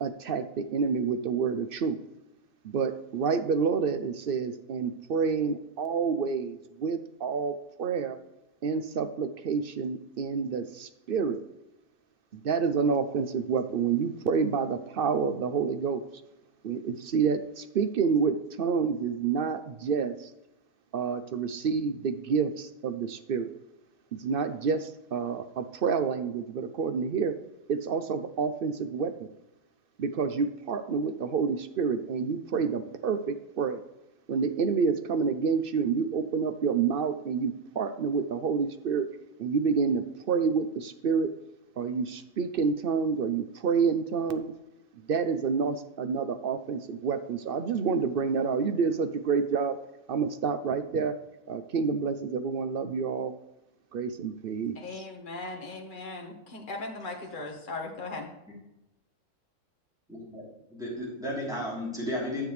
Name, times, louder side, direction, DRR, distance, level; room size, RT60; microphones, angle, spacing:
voice 1, 0.0-2.0 2.7-8.2 8.6-11.4 12.3-16.0 16.6-20.3 20.9-23.6 24.2-27.3 27.7-29.3 30.0-33.8 34.3-39.1 39.4-41.3 41.8-44.5 45.1-49.8 50.1-51.2 51.5-53.3 53.9-54.8, right 5 dB, 60° right, 10 dB, 0.6 m, -28 dB
voice 2, 54.7-58.3, left 3 dB, 40° left, 0 dB, 1.5 m, -38 dB
voice 3, 60.7-62.5, left 1 dB, 5° right, -6 dB, 3.1 m, -33 dB
9.6 x 6.7 x 3.2 m, 0.93 s
omnidirectional pair, 1.4 m